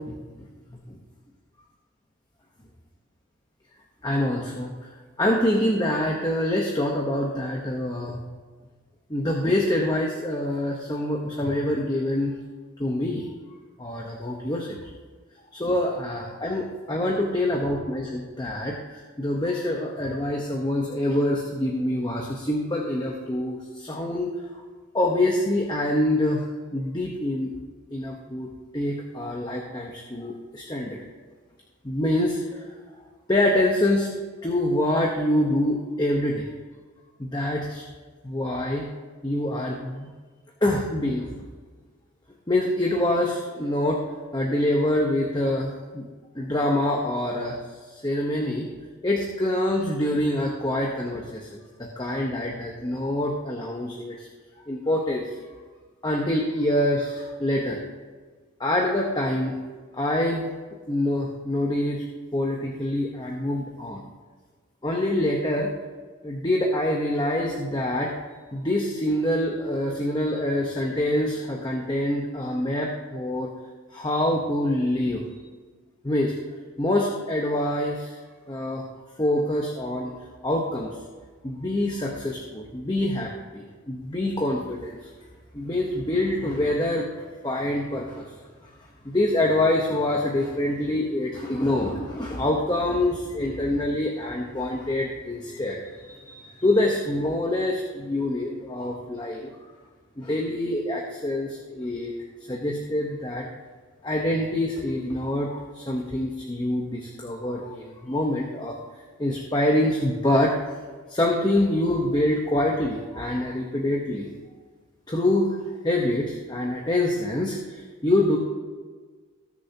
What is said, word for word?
And also, I'm thinking that uh, let's talk about that uh, the best advice uh, some some ever given to me or about yourself. So uh, I'm I want to tell about myself that the best uh, advice someone's ever given me was simple enough to sound obviously and uh, deep in enough to take our lifetimes to standard. Means pay attention to what you do every day. That's why you are being. Means it was not uh, delivered with uh, drama or uh, ceremony. It comes during a quiet conversation, the kind that does not announce its importance until years later. At the time, I no- noticed politically and moved on. Only later did I realize that this single uh, single uh, sentence uh, contained a map for how to live. Means most advice uh, focus on outcomes. Be successful, be happy, be confident, be build together, find purpose. This advice was differently it's ignored. Outcomes internally and pointed instead to the smallest unit of life, daily actions. It suggested that identity is not something you discovered in moment of inspiring, but something you build quietly and repeatedly through habits and attentions you do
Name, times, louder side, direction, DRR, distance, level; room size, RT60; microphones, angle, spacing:
voice 1, 0.1-0.5 4.0-4.9 5.2-8.2 9.1-12.3 12.8-13.3 13.8-14.8 15.5-24.3 24.9-27.5 27.9-28.5 28.7-31.0 31.8-32.7 33.3-34.1 34.4-36.5 37.2-37.8 38.2-38.9 39.2-40.1 40.6-41.5 42.5-44.0 44.3-46.1 46.3-47.6 47.9-48.7 49.0-54.3 54.7-55.3 56.0-57.8 58.6-59.6 59.9-60.4 60.9-62.0 62.3-64.0 64.8-65.7 66.2-68.2 68.5-73.5 73.9-75.2 76.0-76.3 76.8-78.2 78.5-78.8 79.2-80.1 80.4-81.0 81.4-85.0 85.5-87.1 87.4-88.3 88.6-88.7 89.0-99.5 100.2-102.1 102.5-103.5 104.0-108.8 109.2-110.6 111.1-114.3 115.1-115.6 115.8-118.4, left 1 dB, 20° left, -1 dB, 0.9 m, -25 dB
19.0 x 6.9 x 2.8 m, 1.4 s
head